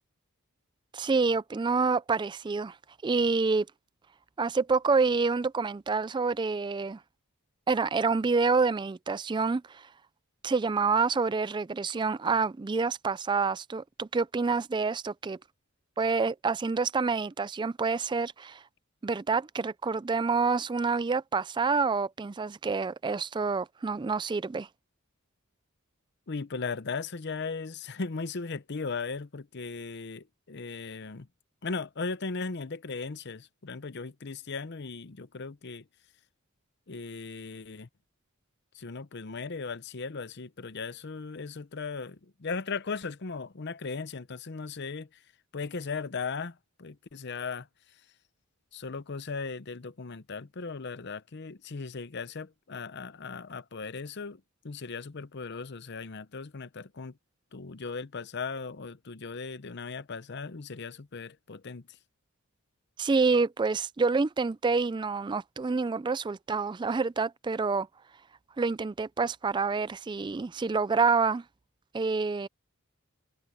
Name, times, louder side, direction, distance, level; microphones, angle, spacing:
voice 1, 0.9-2.8 3.0-3.7 4.4-7.0 7.7-9.9 10.4-15.4 16.0-18.6 19.0-24.7 63.0-67.9 68.6-71.4 71.9-72.5, right 4 dB, 20° right, 0.3 m, -27 dB
voice 2, 26.3-31.3 31.6-35.8 36.9-37.9 38.7-45.1 45.5-47.7 48.7-57.1 57.5-61.8, left 4 dB, 55° left, 0.7 m, -37 dB
head